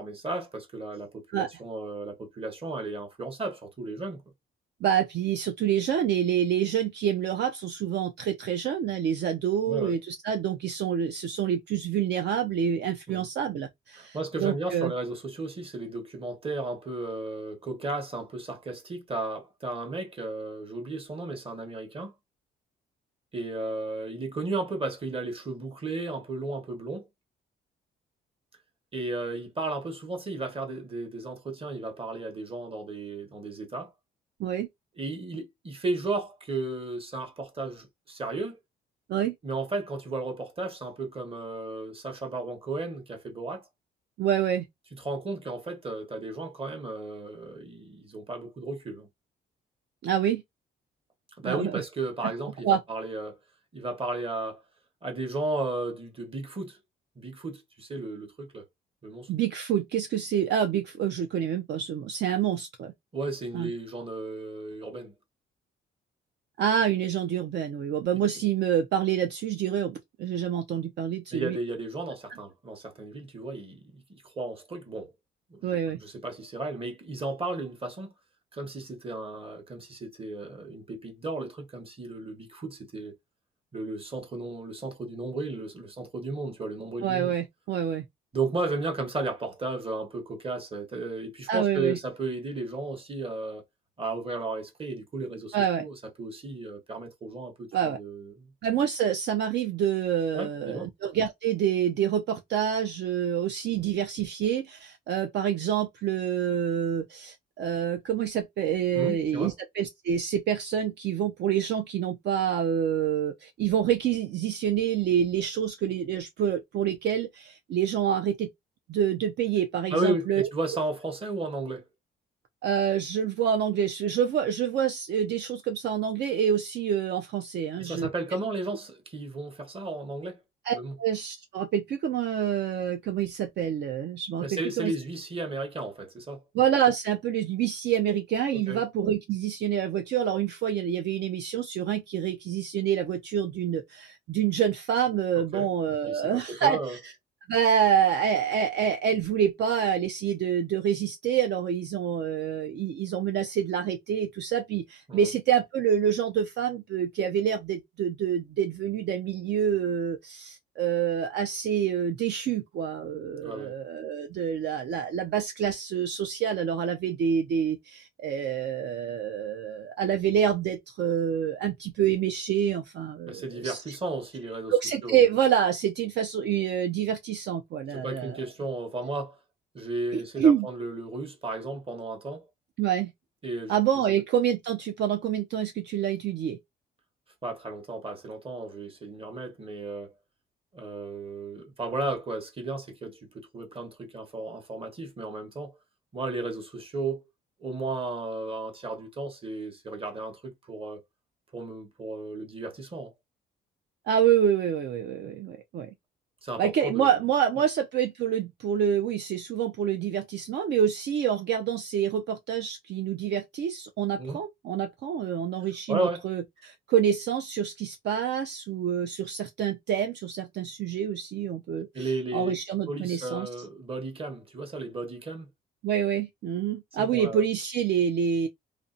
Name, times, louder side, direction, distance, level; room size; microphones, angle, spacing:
voice 1, 0.0-4.2 9.6-10.0 13.1-13.3 14.0-22.1 23.3-27.1 28.9-33.9 35.0-38.6 39.4-43.7 45.0-49.1 51.4-53.4 53.7-54.6 55.0-56.8 57.2-58.6 59.0-59.3 63.1-65.1 71.3-75.1 75.5-78.1 78.5-83.1 83.7-87.3 88.3-93.6 94.0-98.5 100.3-100.9 108.9-109.5 119.9-121.8 127.8-130.4 130.7-130.9 134.4-136.4 138.5-138.8 145.5-145.7 146.1-147.0 155.1-155.3 163.4-163.7 173.3-174.7 175.0-175.3 177.9-179.4 179.7-182.5 183.4-184.2 187.4-190.1 190.7-195.8 196.1-197.2 197.6-201.0 201.5-203.1 206.4-207.1 214.2-214.4 215.9-216.2 221.9-222.6 222.9-225.5 226.9-227.4, right 2 dB, 30° right, 1.0 m, -34 dB
voice 2, 4.8-14.9 34.4-34.7 39.1-39.4 44.2-44.7 50.0-50.4 51.4-51.8 52.2-52.3 52.6-52.8 59.3-62.9 63.5-63.7 66.6-71.6 75.6-76.0 87.0-88.1 91.5-92.0 95.5-95.9 97.7-98.0 98.6-118.5 118.9-120.5 122.6-128.1 130.7-134.9 136.5-147.1 147.5-174.0 174.7-178.4 180.1-180.7 182.8-183.1 183.7-186.6 204.1-205.9 206.6-223.5 225.8-228.5, right 9 dB, 60° right, 0.4 m, -27 dB
2.5 x 2.1 x 2.5 m
cardioid pair, 90°, 20 cm